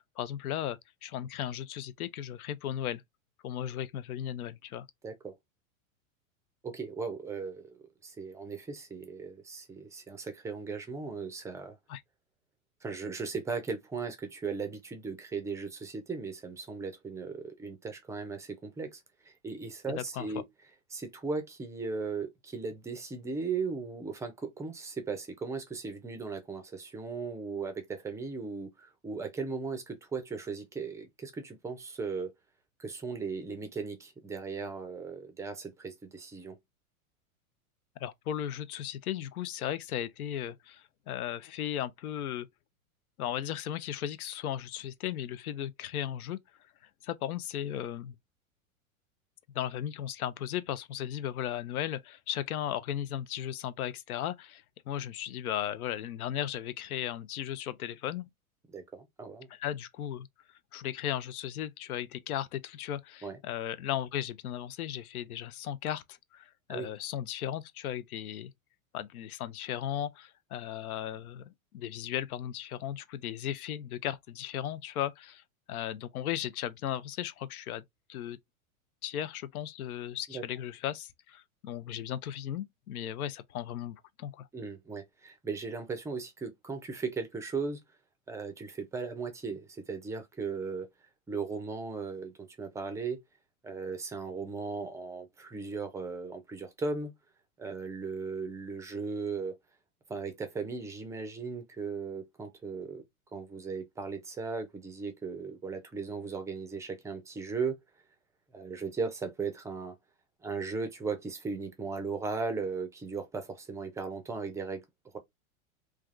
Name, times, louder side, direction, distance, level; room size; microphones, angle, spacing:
voice 1, 0.2-3.0 3.4-4.9 11.9-12.0 19.9-20.3 38.0-42.5 43.2-46.4 46.8-48.2 49.5-58.3 59.5-60.3 60.7-68.5 68.9-75.4 75.7-77.8 78.1-78.4 79.0-84.5, left 11 dB, 90° left, 0.6 m, -36 dB
voice 2, 5.0-5.3 6.6-11.8 12.8-20.4 20.9-32.3 32.8-36.6 58.7-59.5 63.2-63.4 66.7-66.9 80.3-80.4 84.5-87.8 88.3-90.9 91.3-93.2 93.6-97.1 97.6-99.6 100.1-103.0 103.3-107.8 108.5-109.9 110.4-114.8 115.1-115.2, right 4 dB, 10° right, 0.4 m, -37 dB
3.4 x 2.4 x 2.4 m
hypercardioid pair, 125°, 42 cm